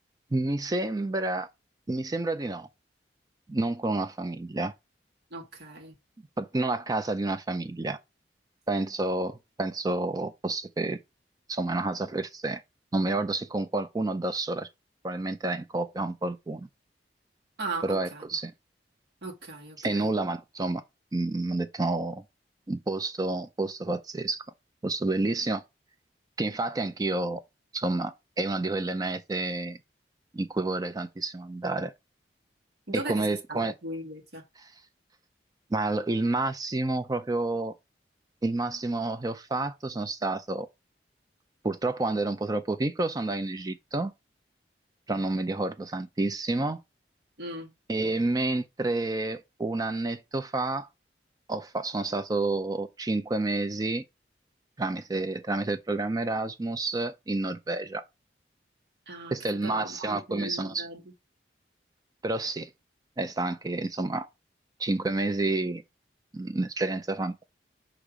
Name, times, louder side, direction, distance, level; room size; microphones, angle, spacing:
voice 1, 0.3-1.5 1.9-2.7 3.5-4.7 6.4-8.0 8.7-11.0 11.5-12.6 12.9-14.7 15.0-16.7 17.8-18.5 19.8-20.8 21.1-22.2 22.7-24.4 24.8-25.6 26.4-27.4 27.7-29.8 30.3-31.9 32.9-33.7 34.6-34.7 35.7-37.7 38.4-40.7 41.6-44.1 45.1-46.8 47.9-50.9 51.5-54.0 54.8-58.0 59.3-60.9 62.2-62.7 63.2-64.3 64.8-65.8 66.3-67.4, right 2 dB, 20° right, 0.4 m, -29 dB
voice 2, 5.3-5.9 17.6-18.2 19.2-20.1 32.9-34.4 47.4-47.7 59.1-61.1, right 2 dB, 65° right, 1.6 m, -38 dB
6.4 x 3.0 x 4.9 m
head